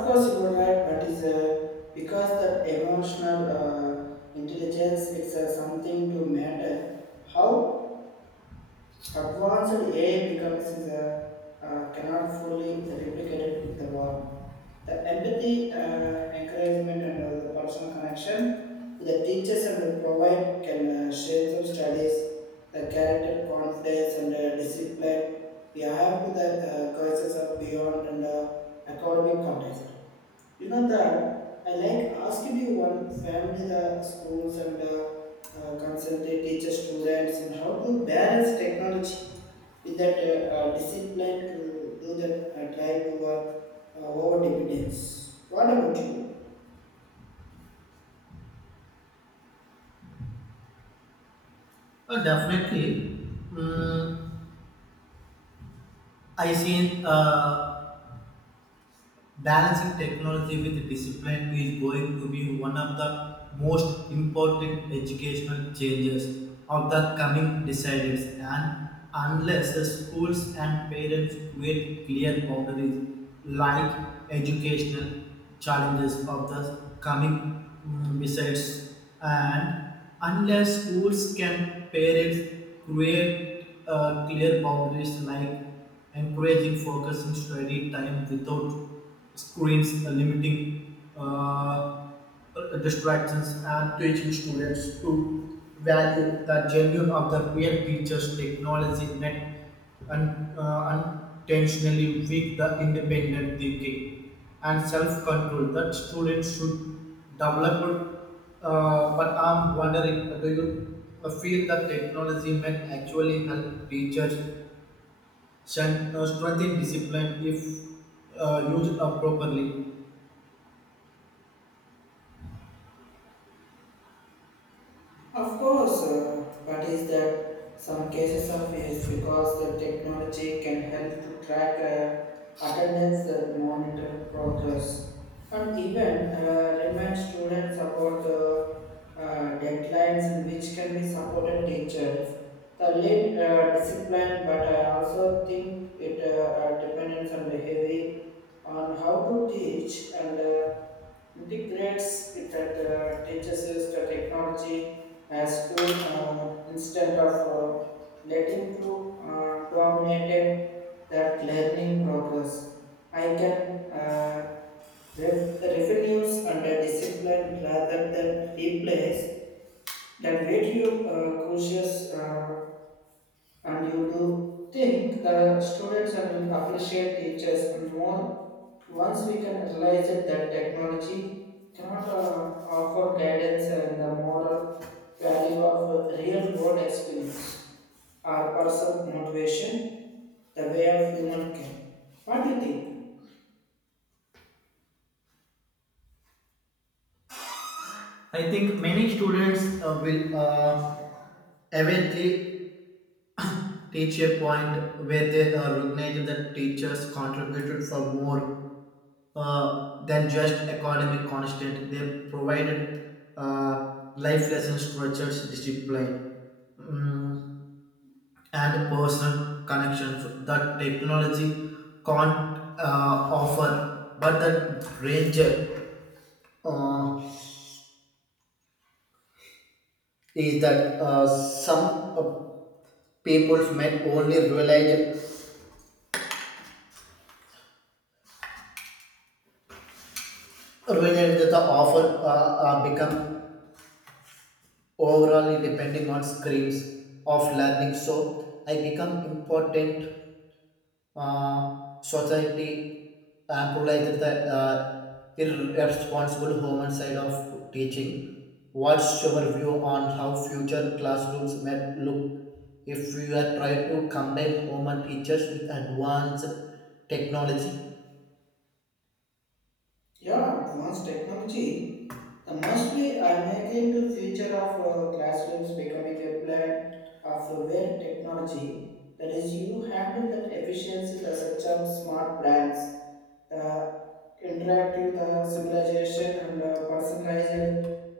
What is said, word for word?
Of course, you are right. That is uh, because that emotional uh, intelligence it's uh, something to matter. How advanced A I becomes is a uh, cannot fully replicated with the world. The empathy, uh, encouragement, and uh, the personal connection the teachers and the provide can uh, share some studies, the character, confidence, and uh, discipline. We have to the uh, choices of beyond and uh, academic context. You know that I like asking you one family, the schools and uh, uh, consultate teachers, students, and how to balance technology with that uh, uh, discipline to do that uh, try to uh, uh, over dependence. What about you? Uh, definitely. Mm, I seen uh, balancing technology with discipline is going to be one of the most important educational changes of the coming decades. And unless the schools and parents create clear boundaries like educational challenges of the coming mm, besides and unless schools can parents create uh, clear boundaries like encouraging focusing study time without screens, uh, limiting uh, uh, distractions, and teaching students to value the genuine of the real teachers, technology, net, and uh, unintentionally weak the independent thinking and self-control that students should develop. Uh, but I'm wondering, do you uh, feel that technology may actually help teachers Shan- uh, strengthen discipline if uh, used uh, properly. Of course, uh, but is that some cases of is because the technology can help to track uh, attendance and monitor progress, and even uh, remind students about the uh, deadlines in which can be supported teachers. The lead uh, discipline, but I also think it uh, uh, depends on the heavy on how to teach and uh, integrates it that uh, teaches us the technology as tool uh, instead of uh, letting to uh, dominate that learning progress. I can uh, ref- revenues and the discipline rather than replace that video uh, crucius uh, and you do think the students and will appreciate teachers and more once we can realize it that technology cannot uh, offer guidance and the moral value of a real world experience or personal motivation the way of human can. What do you think? I think many students uh, will uh, eventually teach a point where they uh, recognize that teachers contributed for more uh, than just academic constant. They provided uh, life lessons, structures, discipline. Mm, and personal connections that technology can't uh, offer, but that ranger uh, is that uh, some uh, people may only realize realize that the offer uh, uh, become overall depending on screens of learning. So I become important uh, society amplifies the uh, irresponsible human side of teaching. What's your view on how future classrooms might look if we are trying to combine human teachers with advanced technology? Yeah, advanced technology. The mostly I imagine the future of uh, classrooms becoming a blend of uh, where technology that is you handle that efficiency the such of smart plans, the interactive the civilization and uh, personalized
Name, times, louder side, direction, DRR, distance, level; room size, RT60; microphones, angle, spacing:
voice 1, 0.0-4.1 4.3-6.9 7.3-7.8 9.1-11.3 11.6-14.4 14.9-18.6 19.0-22.2 22.7-25.3 25.7-28.5 28.8-29.9 30.6-31.3 31.6-35.1 35.5-39.2 39.8-43.5 43.9-46.3 125.3-127.4 127.8-132.2 132.6-135.1 135.5-138.7 139.1-142.3 142.8-148.1 148.6-150.7 151.3-154.9 155.3-157.8 158.2-160.6 161.1-162.7 163.1-164.5 165.1-169.3 170.2-172.6 173.6-178.4 178.9-181.3 181.7-184.7 185.2-187.6 188.2-189.9 190.6-191.9 192.3-192.9 270.2-272.0 272.5-276.9 277.2-278.9 279.2-282.9 283.5-283.9 284.4-287.9, left 1 dB, 50° left, -6 dB, 3.4 m, -27 dB
voice 2, 52.1-53.0 53.3-54.1 56.4-57.7 59.4-63.2 63.5-66.3 66.7-68.7 69.1-71.8 72.1-73.0 73.4-73.9 74.3-75.1 75.6-76.7 77.0-77.4 77.8-78.8 79.2-79.7 80.2-81.6 81.9-82.4 82.9-83.4 83.9-85.5 86.1-88.7 89.3-90.6 91.1-91.9 92.5-95.3 95.8-99.4 100.0-101.0 101.5-104.0 104.6-106.8 107.3-108.0 108.6-110.8 111.2-114.4 115.7-117.8 118.3-119.7 122.4-122.5 129.0-129.2 132.6-132.7 134.3-134.6 165.1-165.2 169.9-170.0 187.3-187.5 197.3-201.3 201.7-202.4 203.4-203.6 203.9-208.5 209.3-212.9 213.4-213.9 214.2-216.2 216.8-217.4 218.5-221.6 222.0-222.4 222.8-223.9 224.2-225.8 226.6-227.8 229.4-229.5 230.4-232.3 233.2-235.5 239.7-243.2 243.8-243.9 245.0-246.8 247.3-248.3 248.7-250.0 251.2-251.7 252.0-252.9 253.5-254.9 255.4-258.2 258.7-262.2 262.9-266.6 267.1-267.7, right 1 dB, ahead, -6 dB, 2.2 m, -26 dB
13.0 x 6.6 x 3.7 m, 1.3 s
head